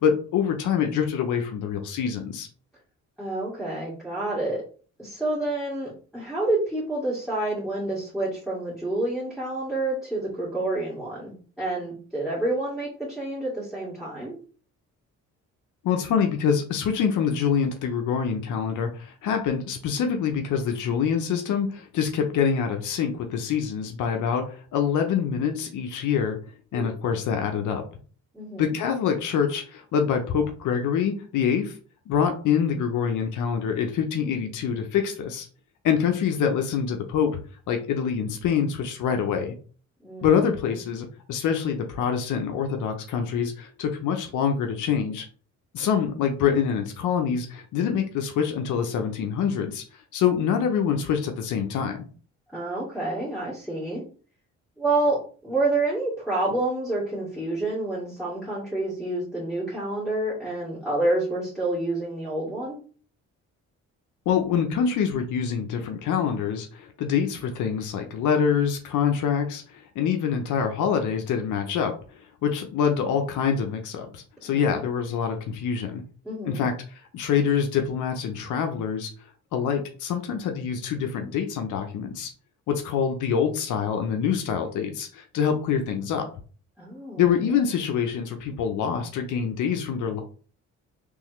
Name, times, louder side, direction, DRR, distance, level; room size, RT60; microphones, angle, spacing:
voice 1, 0.0-2.5 15.8-26.4 26.7-27.8 28.6-31.7 32.1-35.5 35.8-37.4 37.7-39.5 40.2-45.3 45.7-49.8 50.1-52.0 64.3-71.9 72.4-76.0 76.4-79.1 79.5-82.3 82.7-86.3 87.2-90.2, left 7 dB, 80° left, 4 dB, 0.8 m, -25 dB
voice 2, 3.2-4.6 5.0-14.4 26.7-26.9 28.3-28.7 40.0-40.4 52.5-54.0 54.8-62.8 74.4-74.8 76.2-76.7 86.8-87.2, right 2 dB, ahead, -8 dB, 2.1 m, -28 dB
3.7 x 3.3 x 3.1 m, 0.40 s
cardioid pair, 90°, 30 cm